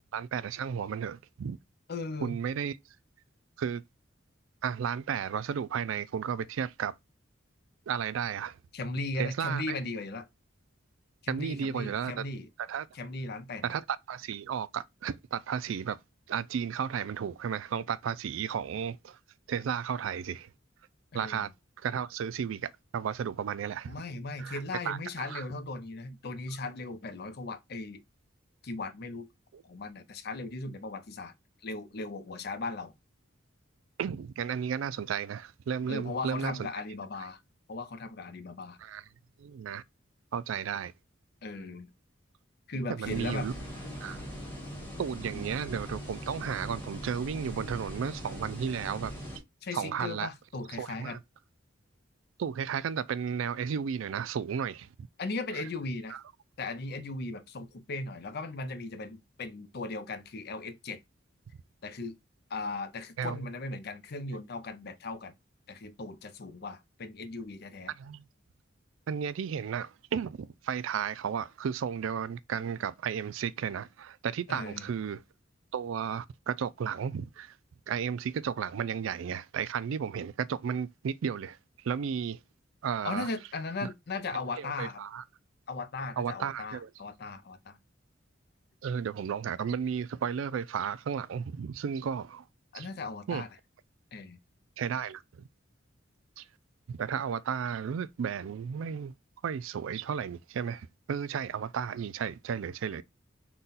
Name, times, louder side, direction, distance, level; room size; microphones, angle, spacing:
voice 1, 0.1-1.6 2.2-2.8 3.6-3.8 4.6-6.9 7.9-8.6 9.1-9.8 11.3-12.2 12.7-12.9 13.6-16.0 16.3-19.2 19.5-20.5 21.1-21.5 21.8-24.0 24.4-25.4 29.5-29.6 34.0-36.7 38.8-39.0 39.4-39.8 40.3-40.9 42.9-43.5 44.0-44.2 45.0-49.1 49.7-50.3 50.8-51.2 52.4-54.9 56.1-56.2 63.2-63.4 67.9-68.2 69.1-75.2 75.7-77.5 77.9-82.4 82.8-83.3 83.8-83.9 84.6-85.2 86.2-86.9 88.8-92.4 92.7-92.9 93.3-93.5 94.8-95.5 96.4-96.5 96.9-99.1 99.4-103.0, right 7 dB, 85° right, 0.4 m, -33 dB
voice 2, 1.9-2.4 8.7-10.3 11.2-12.5 12.9-13.7 21.1-21.5 23.9-28.0 28.6-29.3 29.6-31.3 31.6-32.9 35.9-37.4 37.7-38.8 41.4-41.9 42.7-43.5 45.3-45.4 49.6-51.2 55.2-56.2 56.6-61.0 61.8-62.2 62.5-65.3 65.7-67.9 74.5-74.8 83.0-85.0 85.7-87.8 92.7-93.5 94.1-94.4, left 3 dB, 55° left, 0.5 m, -37 dB
sound 1, 43.0-49.4, equal, 10° left, 1.2 m, -41 dB
4.0 x 2.3 x 3.9 m
head